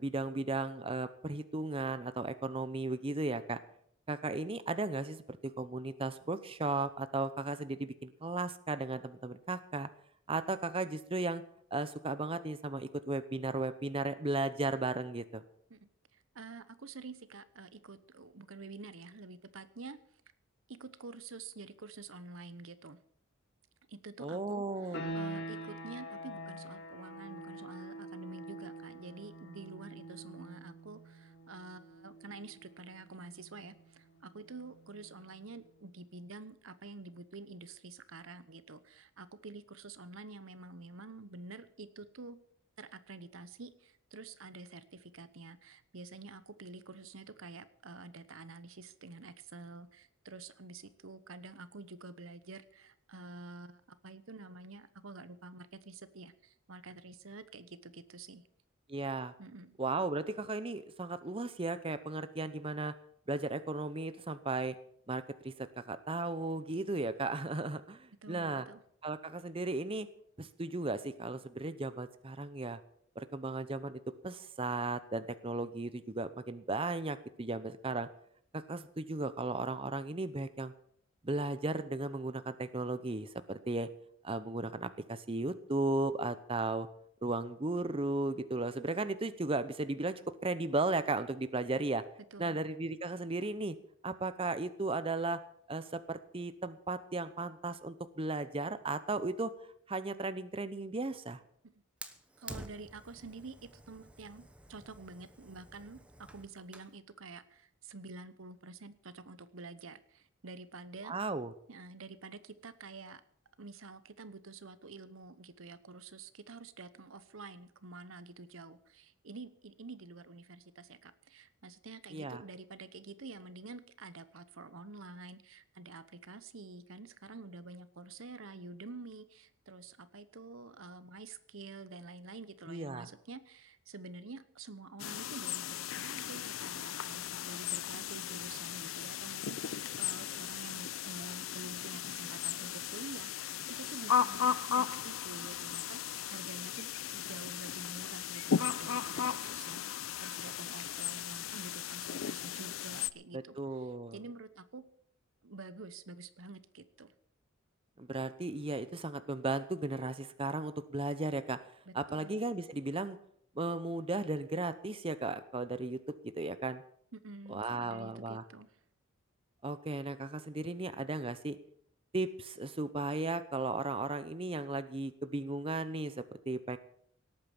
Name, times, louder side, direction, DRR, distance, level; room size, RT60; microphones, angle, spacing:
voice 1, 0.0-3.6 4.1-9.9 10.3-11.4 11.7-15.4 24.2-25.0 58.9-59.3 59.8-62.9 63.3-64.8 65.1-68.7 69.0-70.1 70.4-72.8 73.2-78.1 78.5-80.7 81.2-83.9 84.2-86.9 87.2-92.0 92.4-93.8 94.0-95.4 95.7-99.5 99.9-101.4 111.0-111.5 122.1-122.4 132.7-133.1 153.6-154.2 158.0-161.6 161.9-163.2 163.5-166.8 167.5-168.4 169.6-171.6 172.1-176.8, right 2 dB, 25° right, 13 dB, 0.7 m, -35 dB
voice 2, 15.7-20.0 20.7-23.0 23.9-42.4 42.8-58.4 59.4-59.8 68.2-68.8 92.3-92.6 101.6-101.8 102.4-111.1 111.7-113.2 113.6-154.8 155.4-157.1 161.9-162.3 167.1-168.7, right 3 dB, 85° right, 15 dB, 1.0 m, -49 dB
sound 1, 24.9-35.4, right 1 dB, 55° left, 3.0 m, -46 dB
Fire, 102.0-107.0, right 1 dB, 5° right, 1.0 m, -51 dB
sound 2, 135.0-153.1, left 9 dB, 80° left, 0.5 m, -36 dB
18.0 x 8.8 x 7.1 m, 0.65 s
head